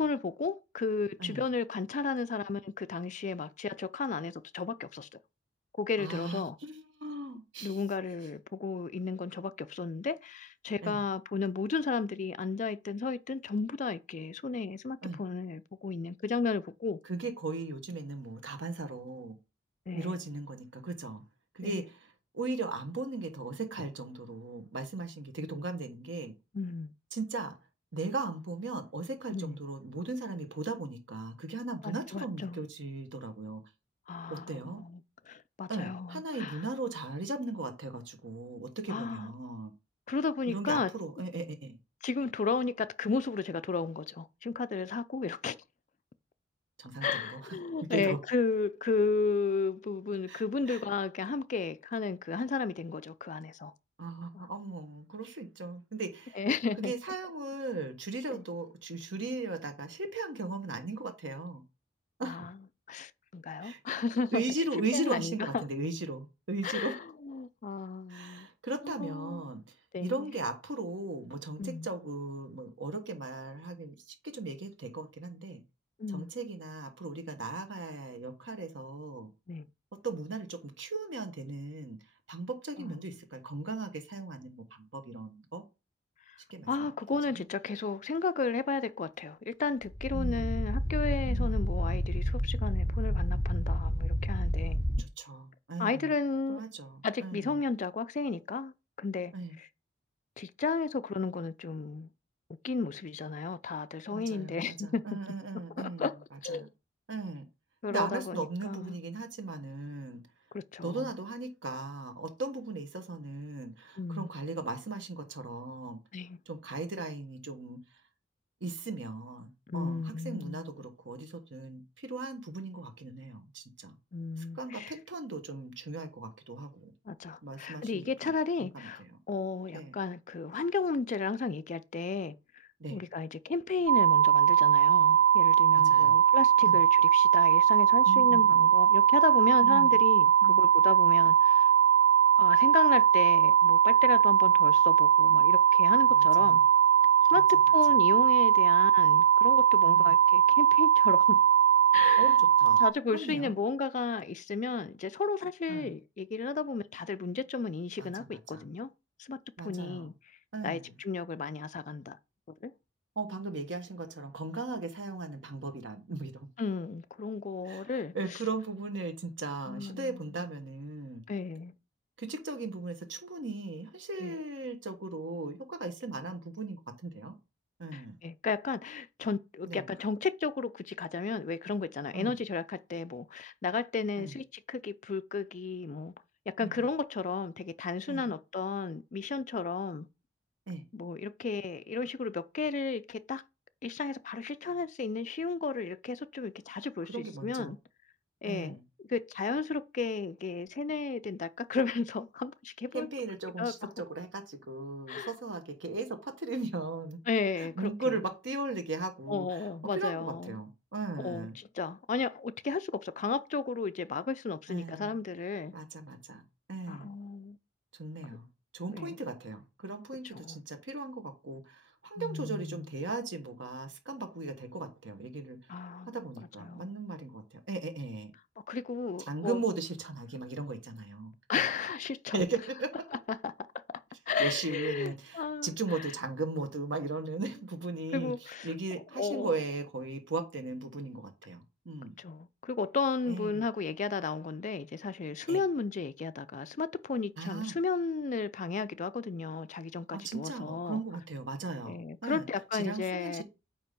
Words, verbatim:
을 보고 그 예. 주변을 관찰하는 사람은 그 당시에 막 지하철 칸 안에서도 저 밖에 없었어요. 고개를 아. 들어서 누군가를 보고 있는 건 저 밖에 없었는데 예. 제가 보는 모든 사람들이 앉아 있든 서 있든 전부 다 이렇게 손에 예. 스마트폰을 보고 있는 그 장면을 보고 그게 거의 요즘에는 뭐 다반사로 네. 이루어지는 거니까 그죠? 그게 네. 오히려 안 보는 게 더 어색할 정도로 말씀하신 게 되게 동감되는 게 음. 진짜 내가 안 보면 어색할 네. 정도로 모든 사람이 보다 보니까 그게 하나 맞 문화처럼 맞죠. 느껴지더라고요. 어때요? 아 예. 맞아요. 하나의 문화로 자리 잡는 것 같아 가지고 어떻게 아 보면. 그러다 이런 게 보니까 앞으로 예예예예. 지금 돌아오니까 또 그 모습으로 제가 돌아온 거죠. 심카드를 사고 이렇게. 정상적으로 예. 그대로. 그 그 부분 그분들과 이렇게 함께 하는 그 한 사람이 된 거죠, 그 안에서. 아 어머 그럴 수 있죠. 근데 예. 그게 사용을 네. 줄이려도 줄 줄이려다가 실패한 경험은 아닌 것 같아요. 아 그런가요? 의지로 실패는 의지로 하신 것 아닌가? 같은데 의지로, 의지로. 아. 어 그렇다면 이런 네. 게 앞으로 뭐 음. 정책적으로 뭐 어렵게 말하긴 쉽게 좀 얘기해도 될 것 같긴 한데 음. 정책이나 앞으로 우리가 나아가야 할 역할에서 네. 어떤 문화를 쪼끔 키우면 되는 방법적인 어. 면도 있을까요? 건강하게 사용하는 뭐 방법 이런 거? 쉽게 아 그거는 말씀드리자면. 진짜 계속 생각을 해 봐야 될 것 같아요. 일단 듣기로는 음. 학교에서는 뭐 "아이들이 수업 시간에 폰을 반납한다." 뭐 이렇게 하는데 좋죠. 예. 아이들은 필요하죠. 아직 예. 미성년자고 학생이니까. 근데 예. 직장에서 그러는 거는 좀 웃긴 모습이잖아요. 다들 성인인데. 맞아요, 맞아. 예예예 예. 맞아요. 예. 근데 안 그러다 할 수는 없는 보니까 부분이긴 하지만은 너도 그렇죠. 나도 하니까 어떤 부분에 있어서는 그런 음. 관리가 말씀하신 것처럼 네. 좀 가이드라인이 좀 있으면 어 학생 음. 문화도 그렇고 어디서든 필요한 부분인 것 같기는 해요 진짜. 음. 습관과 패턴도 좀 중요할 것 같기도 하고 맞아. 근데 이게 말씀하시니까 차라리 공감이 돼요. 어 네. 약간 그 환경 문제를 항상 얘기할 때 네. 우리가 이제 캠페인을 먼저 만들잖아요. 예를 들면 맞아요. 뭐 "플라스틱을 음. 줄입시다. 일상에서 할 수 있는 음. 방법." 이렇게 하다 보면 음. 사람들이 그걸 음. 보다 보면 아 생각날 때 뭐 빨대라도 한 번 덜 써 보고 막 이렇게 하는 것처럼 맞아. 맞아, 스마트폰 맞아. 이용에 대한 그런 것도 뭔가 음. 이렇게 캠페인처럼 어 좋다. 자주 볼 수 있는 그렇네요. 무언가가 있으면 이제 서로 예. 사실 얘기를 하다 보면 다들 문제점은 인식은 맞아, 하고 맞아. 있거든요. '스마트폰이 맞아요. 나의 예. 집중력을 많이 앗아간다.' 이거를. 어 방금 얘기하신 것처럼 건강하게 사용하는 방법이란 뭐 이런 음 그런 거를 예 그런 부분을 진짜 시도해 음 본다면은 예. 규칙적인 부분에서 충분히 네. 현실적으로 효과가 있을 만한 부분인 것 같은데요. 예. 예. 그러니까 약간 전 이렇게 네. 약간 정책적으로 굳이 가자면 왜 그런 거 있잖아요. 음. 에너지 절약할 때 뭐 나갈 때는 네. 스위치 크기, 불 끄기 뭐 약간 음. 그런 것처럼 되게 단순한 예. 어떤 미션처럼 예. 뭐 이렇게 이런 식으로 몇 개를 이렇게 딱 일상에서 바로 실천할 수 있는 쉬운 거를 이렇게 해서 좀 이렇게 자주 볼 수 그런 게 있으면 먼저 예 예. 그 자연스럽게 이게 세뇌된달까? 그러면서 한 번씩 해 볼 것 캠페인을 쪼금 같기도 하고. 지속적으로 해 가지고 소소하게 계속 퍼뜨리면 예. 문구를 그렇게. 막 띄어올리게 하고 어어어 어 필요한 것 맞아요. 같아요. 어 예. 진짜. 아니 어떻게 할 수가 없어. 강압적으로 이제 막을 수는 없으니까 예. 사람들을. 맞아, 맞아. 예. 아 그 좋네요. 좋은 예. 포인트 같아요. 그런 포인트도 그쵸. 진짜 필요한 것 같고 환경 조절이 좀 음. 돼야지 뭐가 습관 바꾸기가 될 것 같아요 얘기를 아 하다 보니까. 맞아요. 맞는 말인 것 같아요. 예예예. 아 그리고 잠금 뭐 모드 실천하기 막 이런 거 있잖아요. 실천. 몇 시 이후에는 아. 집중 모드, 잠금 모드 막 이러는 부분이 그리고 얘기하신 어 거에 거의 부합되는 부분인 것 같아요. 음. 그쵸. 그리고 어떤 예. 분하고 얘기하다 나온 건데 이제 사실 예. 수면 문제 얘기하다가 스마트폰이 참 아. 수면을 방해하기도 하거든요, 자기 아 전까지 진짜 누워서. 그런 것 같아요. 맞아요. 예. 그럴 예. 때 약간 질량 수면 이제 질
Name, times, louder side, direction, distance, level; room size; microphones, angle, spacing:
voice 1, 0.0-5.1 5.8-6.6 7.6-17.0 19.9-20.2 21.6-21.8 26.5-26.9 29.3-29.6 31.8-32.6 34.1-35.0 35.3-36.6 38.9-39.3 40.1-40.9 42.0-45.6 47.0-53.7 54.3-54.5 56.4-56.9 58.3-58.4 62.2-62.6 62.9-64.4 64.9-65.6 66.6-67.0 67.3-68.5 68.8-69.4 69.9-70.2 71.6-71.9 76.0-76.3 79.5-79.7 82.8-83.2 86.3-86.4 86.7-94.8 95.8-96.6 97.0-99.3 100.4-102.1 102.6-105.0 105.8-106.1 106.4-106.7 107.8-109.0 110.5-111.1 114.0-114.3 116.1-116.4 119.7-120.7 124.1-124.9 127.1-141.7 142.4-146.6 147.3-151.4 151.9-152.3 152.8-158.9 159.2-159.4 159.6-160.1 160.6-162.2 162.6-162.7 166.6-168.1 169.7-170.2 171.3-171.7 174.2-174.3 177.9-186.1 186.6-190.1 190.9-193.4 193.8-197.8 198.4-198.8 199.1-203.1 203.6-203.7 205.1-205.3 207.3-207.9 209.3-210.6 211.2-215.7 216.9-217.6 218.9-219.2 220.4-220.6 222.2-222.8 225.7-226.1 226.6-226.9 228.7-229.6 231.5-232.4 233.3-233.5 234.3-235.7 238.1-238.7 239.2-239.5 242.2-251.0 251.9-253.4, left 4 dB, 40° left, 0.4 m, -34 dB
voice 2, 6.0-7.8 10.8-11.0 15.0-15.2 17.0-19.4 19.9-21.2 21.5-26.3 27.1-27.6 27.9-33.6 34.3-34.8 35.7-39.7 40.5-41.8 46.8-47.4 47.9-48.2 50.3-50.8 54.0-56.4 56.8-61.6 62.2-62.4 63.6-63.8 64.3-67.0 68.1-69.7 70.0-75.6 76.1-79.3 79.9-82.0 82.3-85.6 86.5-86.9 90.1-90.5 91.3-91.5 95.0-96.1 96.5-97.6 99.3-99.5 104.1-106.1 106.5-106.7 107.1-107.5 107.9-110.2 110.8-116.0 116.5-117.8 118.6-124.0 124.5-126.9 127.4-128.1 128.6-129.2 129.7-129.9 132.8-133.0 135.7-136.1 136.6-136.8 138.1-138.4 139.6-139.9 140.4-140.6 146.1-146.6 147.3-147.4 147.9-148.0 149.8-150.1 152.2-152.8 153.1-153.5 155.7-155.9 158.0-158.6 159.6-160.1 160.5-160.9 163.2-166.5 167.6-171.2 172.2-177.3 177.8-178.2 179.6-179.9 182.1-182.3 184.2-184.3 186.6-186.8 188.1-188.3 190.7-190.8 197.1-197.7 198.4-198.8 202.9-207.2 207.6-209.6 209.9-211.5 214.7-215.1 215.7-216.4 216.7-217.1 217.9-218.5 218.7-225.6 226.1-228.3 229.3-231.3 232.3-232.9 234.4-242.1 243.3-243.6 245.5-245.6 247.4-247.7 250.1-252.5 252.7-253.4, right 3 dB, 90° right, 1.3 m, -37 dB
sound 1, 89.9-95.0, equal, 20° left, 4.3 m, -30 dB
sound 2, 133.9-152.9, right 9 dB, 60° right, 0.3 m, -21 dB
8.9 x 3.0 x 5.1 m
head